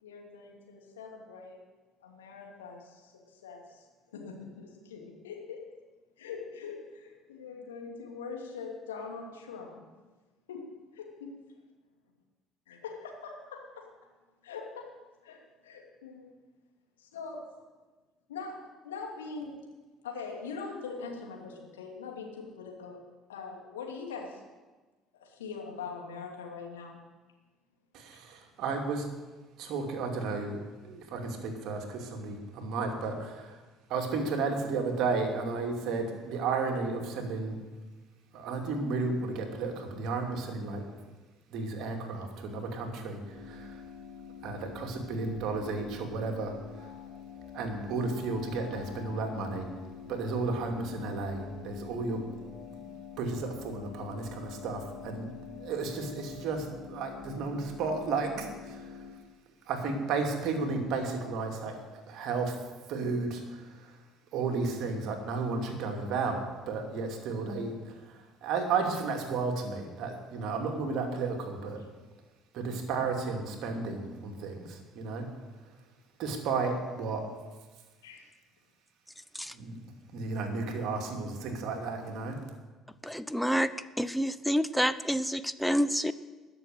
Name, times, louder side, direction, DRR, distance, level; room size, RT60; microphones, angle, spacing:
voice 1, 0.0-1.6 2.0-5.6 6.2-9.8 10.5-10.6 11.0-11.1 12.7-13.8 14.4-14.8 15.2-16.3 17.1-17.4 18.3-18.6 18.8-19.5 20.0-23.0 23.3-24.4 25.1-27.0 78.0-78.3, left 5 dB, 75° left, 0 dB, 2.8 m, -42 dB
voice 2, 27.9-29.1 29.6-33.6 33.9-37.6 38.3-40.8 41.5-43.8 44.4-46.9 47.5-49.7 50.1-52.2 52.7-52.8 53.2-59.0 59.7-62.6 62.9-64.0 64.3-71.8 72.5-75.3 76.2-77.3 79.5-79.7 80.1-82.4, right 4 dB, 55° right, 3 dB, 2.6 m, -33 dB
sound 1, 43.3-59.1, left 7 dB, 30° left, 3.2 m, -46 dB
voice 3, 83.0-83.7 84.0-86.1, equal, ahead, 14 dB, 0.7 m, -28 dB
20.5 x 6.9 x 6.7 m, 1.3 s
figure-of-eight pair, 55°, 0 cm